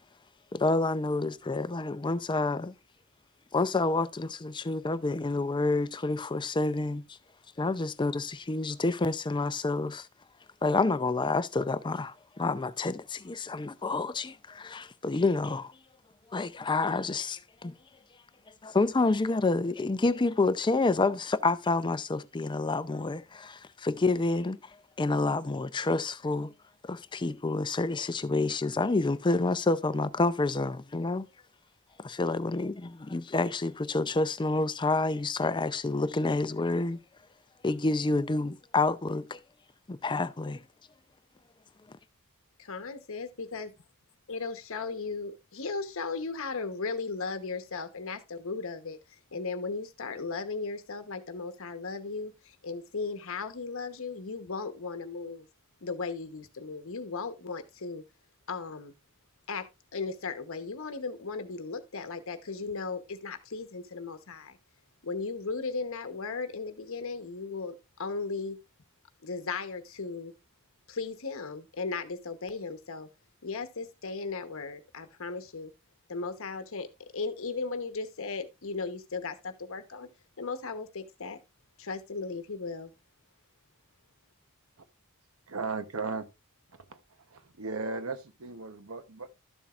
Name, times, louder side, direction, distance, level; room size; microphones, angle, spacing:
voice 1, 0.5-2.7 3.5-7.2 7.6-10.1 10.6-15.7 16.3-17.7 18.6-24.6 25.0-26.5 26.8-31.3 32.0-37.0 37.6-39.4 39.9-40.6, left 3 dB, 20° left, 0.5 m, -28 dB
voice 2, 42.6-43.7 44.3-49.0 49.3-55.4 55.8-58.0 58.5-58.9 59.5-59.7 59.9-64.6 65.0-67.7 68.0-68.6 69.2-70.3 70.9-73.1 73.4-75.7 76.1-80.1 80.4-81.4 81.8-82.9, left 4 dB, 65° left, 1.0 m, -36 dB
voice 3, 85.5-86.3 86.9-87.0 87.3-89.3, right 4 dB, 70° right, 0.9 m, -36 dB
12.5 x 7.3 x 2.4 m
head